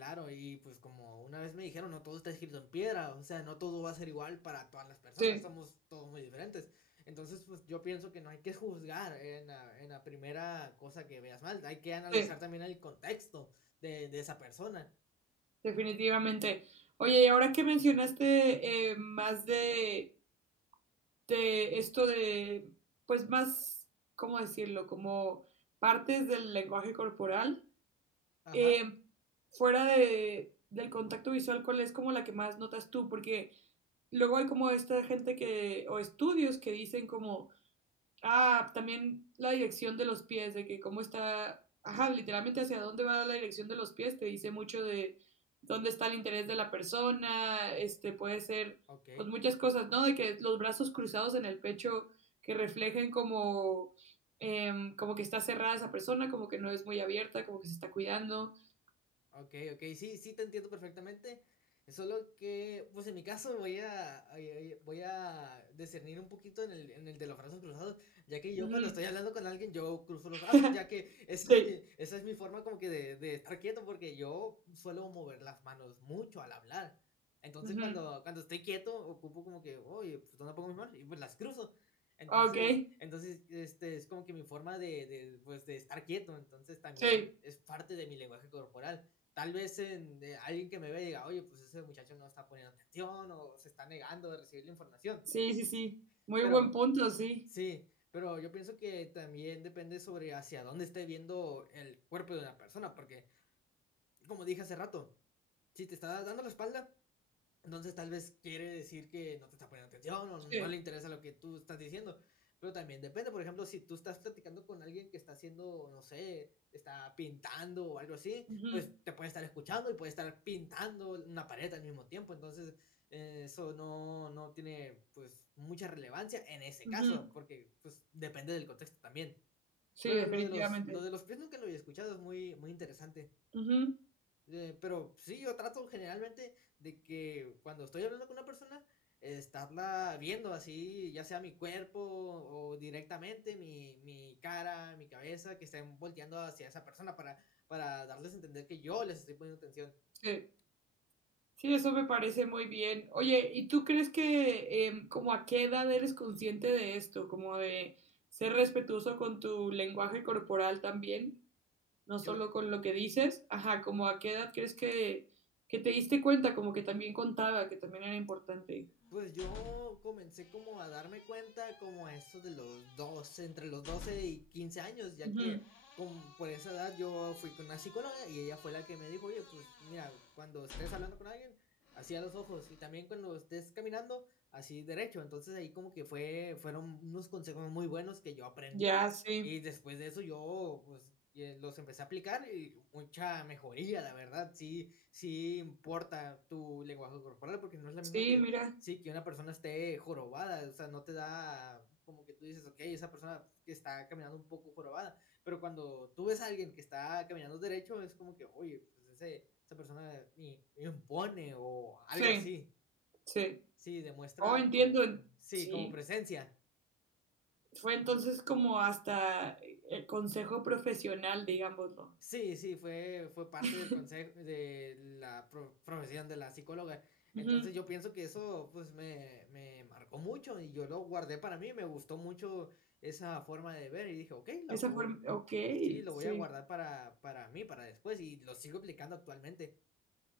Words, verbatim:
Claro, y pues como una vez me dijeron, no todo está escrito en piedra, o sea, no todo va a ser igual para todas las personas, sí. Somos todos muy diferentes. Entonces, pues yo pienso que no hay que juzgar en la, en la primera cosa que veas mal, hay que analizar sí. también el contexto de, de esa persona. Definitivamente. Oye, y ahora que mencionaste eh, más de, de esto de, pues más, ¿cómo decirlo? Como partes del lenguaje corporal, eh, fuera de, del contacto visual, ¿cuál es como la que más notas tú? Porque luego hay como esta gente que, o estudios que dicen como, ah, también la dirección de los pies, de que cómo está, ajá, literalmente hacia dónde va la dirección de los pies, te dice mucho de dónde está el interés de la persona, este, puede ser, okay. pues muchas cosas, ¿no? De que los brazos cruzados en el pecho que reflejen como, eh, como que está cerrada esa persona, como que no es muy abierta, como que se está cuidando. Ok, ok, sí, sí te entiendo perfectamente, solo que, pues en mi caso voy a, voy a discernir un poquito en el, en el de los brazos cruzados, ya que yo mm. cuando estoy hablando con alguien, yo cruzo los brazos, ya que es, sí. esa es mi forma como que de, de estar quieto, porque yo suelo mover las manos mucho al hablar, entonces mm-hmm. cuando, cuando estoy quieto, ocupo como que, oye, pues ¿dónde pongo mis manos? Y pues las cruzo. Entonces, okay. entonces este, es como que mi forma de, de, pues, de estar quieto, entonces también sí. es parte de mi lenguaje corporal. Tal vez en, de alguien que me ve y diga, oye, pues ese muchacho no está poniendo atención o se está negando de recibir la información. Sí, sí, sí. Muy pero, buen punto, sí. Sí, pero yo pienso que también depende sobre hacia dónde esté viendo el cuerpo de una persona, porque, como dije hace rato, si te está dando la espalda, entonces tal vez quiere decir que no te está poniendo atención o sí. no le interesa lo que tú estás diciendo. Pero también depende, por ejemplo, si tú estás platicando con alguien que está haciendo, no sé, está pintando o algo así, uh-huh. pues te puede estar escuchando y puede estar pintando una pared al mismo tiempo, entonces eh, eso no, no tiene pues mucha relevancia en ese uh-huh. caso, porque pues depende del contexto también. Sí, pero definitivamente. Lo de, los, lo de los pies nunca lo había escuchado, es muy, muy interesante. Uh-huh. Eh, pero sí, yo trato generalmente de que cuando estoy hablando con una persona, estarla viendo así, ya sea mi cuerpo o directamente mi, mi cara, mi cabeza, que estén volteando hacia esa persona para, para darles a entender que yo les estoy poniendo atención. Sí, sí, eso me parece muy bien. Oye, ¿y tú crees que eh, como a qué edad eres consciente de esto? Como de ser respetuoso con tu lenguaje corporal también, no yo. Solo con lo que dices. Ajá, como a qué edad crees que, que te diste cuenta, como que también contaba, que también era importante. Pues yo comencé como a darme cuenta como a eso de los doce, entre los doce y quince años, ya uh-huh. que como por esa edad yo fui con una psicóloga y ella fue la que me dijo, oye, pues mira, cuando estés hablando con alguien, así a los ojos, y también cuando estés caminando, así derecho. Entonces ahí como que fue, fueron unos consejos muy buenos que yo aprendí. Ya, yeah, sí. Y después de eso yo, pues, los empecé a aplicar y mucha mejoría, la verdad, sí, sí importa tu lenguaje corporal, porque no es la misma sí, que, mira. Sí, que una persona esté jorobada, o sea, no te da como que tú dices, ok, esa persona que está caminando un poco jorobada, pero cuando tú ves a alguien que está caminando derecho, es como que, oye, pues ese, esa persona me, me impone o algo sí. así. Sí. Sí, demuestra. Oh, entiendo. Sí, sí, como presencia. Fue entonces como hasta el consejo profesional, digámoslo. Sí, sí, fue, fue parte del consejo de la pro, profesión de la psicóloga. Entonces uh-huh. yo pienso que eso pues me, me marcó mucho y yo lo guardé para mí, me gustó mucho esa forma de ver y dije, ok, lo, esa forma, okay, sí, lo voy sí. a guardar para, para mí, para después, y lo sigo aplicando actualmente.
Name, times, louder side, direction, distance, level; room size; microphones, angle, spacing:
voice 1, 0.0-13.5 13.8-14.9 28.5-28.8 48.9-49.3 59.3-61.4 61.9-76.9 77.4-81.7 82.2-82.7 83.0-89.0 89.4-95.2 96.4-96.7 97.5-97.8 98.1-103.2 104.2-105.1 105.8-106.9 107.6-112.2 112.6-118.5 118.7-122.7 123.1-129.3 130.1-133.3 134.5-138.8 139.2-147.4 147.7-149.9 162.2-162.5 169.1-175.6 176.0-181.6 181.9-184.3 184.5-188.9 189.4-198.4 198.8-203.4 203.7-209.4 209.7-212.6 213.8-215.0 215.5-216.5 222.2-227.0 227.4-232.7 233.0-235.2 235.9-239.7, left 6 dB, 50° left, 0.5 m, -45 dB
voice 2, 15.6-20.1 21.3-22.7 23.1-23.7 24.2-25.4 25.8-27.6 28.5-28.9 29.5-30.5 30.7-33.5 34.1-37.5 38.2-41.6 41.8-45.1 45.7-48.7 49.2-52.0 52.5-53.9 54.4-58.5 68.6-68.9 70.3-70.7 71.5-71.7 77.6-77.9 82.3-82.8 87.0-87.3 95.3-95.9 96.3-97.4 110.5-110.7 118.5-118.8 126.9-127.2 130.0-131.0 133.5-133.9 150.2-150.5 151.6-157.9 158.4-161.3 162.1-165.2 165.7-168.9 175.2-175.6 188.7-189.5 198.1-198.7 212.1-212.5 213.3-213.6 214.4-215.2 215.7-215.9 217.7-222.1 223.6-224.0 227.4-227.7 234.7-236.0 236.2-236.4, right 4 dB, 35° right, 0.4 m, -33 dB
sound 1, 168.8-170.1 170.4-174.5 175.5-181.4 181.9-182.9, left 5 dB, 90° left, 0.7 m, -53 dB
4.1 x 2.1 x 2.3 m
cardioid pair, 90°, 20 cm